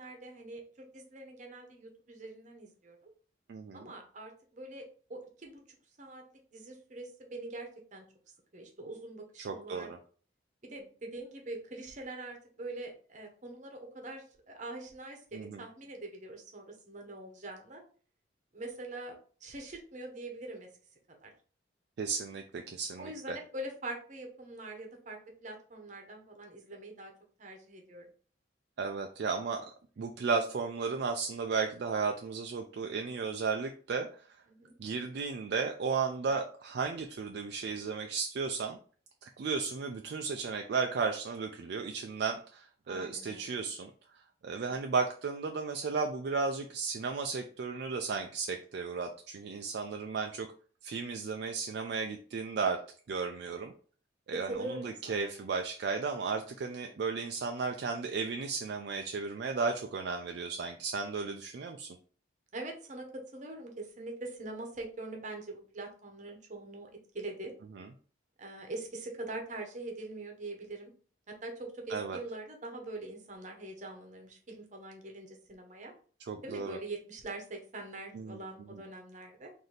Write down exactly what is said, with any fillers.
dönemlerde, hani, Türk dizilerini genelde YouTube üzerinden izliyorum Hı hı. ama artık, böyle, o iki buçuk saatlik dizi süresi beni gerçekten çok sıkıyor. İşte, uzun bakışım Çok var. doğru. Bir de dediğin gibi klişeler artık, böyle, eee, konulara o kadar, eee, aşinayız ki, Hı hani, hı. tahmin edebiliyoruz sonrasında ne olacağını. Mesela şaşırtmıyor diyebilirim eskisi kadar. Kesinlikle, O yüzden kesinlikle. hep, böyle, farklı yapımlar ya da farklı platformlardan falan izlemeyi daha çok tercih ediyorum. Evet, ya, ama bu platformların aslında belki de hayatımıza soktuğu en iyi özellik de Hı hı. girdiğinde o anda hangi türde bir şey izlemek istiyorsan tıklıyorsun ve bütün seçenekler karşına dökülüyor. İçinden, eee, Aynen öyle. seçiyorsun, eee, ve, hani, baktığında da mesela bu birazcık sinema sektörünü de sanki sekteye uğrattı. Çünkü insanların ben çok film izlemeye sinemaya gittiğini de artık görmüyorum. Eee, hani, onun Katılıyorum da sana. keyfi başkaydı ama artık, hani, böyle, insanlar kendi evini sinemaya çevirmeye daha çok önem veriyor sanki. Sen de öyle düşünüyor musun? Evet, sana katılıyorum. Kesinlikle sinema sektörünü bence bu platformların çoğunluğu etkiledi. Hı hı. Eee, eskisi kadar tercih edilmiyor diyebilirim. Hatta çok çok eski Evet, yıllarda daha böyle insanlar heyecanlanırmış film falan gelince sinemaya. çok Değil mi? doğru. Böyle yetmişler seksenler Hı hı. falan Hı o hı. dönemlerde.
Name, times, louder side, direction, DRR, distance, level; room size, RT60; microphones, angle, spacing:
voice 1, 0.0-3.0 3.7-5.6 6.0-6.2 6.5-8.0 8.5-9.9 10.7-17.8 18.5-20.7 21.2-21.3 23.0-27.1 27.4-28.1 34.5-34.7 42.8-43.6 54.3-55.5 56.9-57.0 62.5-67.5 68.4-70.9 71.3-75.9 76.4-79.5, right 2 dB, 40° right, 2 dB, 0.9 m, -43 dB
voice 2, 3.5-3.9 9.4-10.0 15.3-15.6 22.0-23.4 28.8-29.7 30.0-34.4 34.8-38.8 39.2-43.9 44.4-50.5 50.8-52.8 53.1-53.7 54.3-62.0 67.8-67.9 71.9-72.2 76.3-76.8 78.1-78.4 78.7-78.8, right 5 dB, 60° right, 4 dB, 0.3 m, -34 dB
4.0 x 2.6 x 3.2 m, 0.43 s
head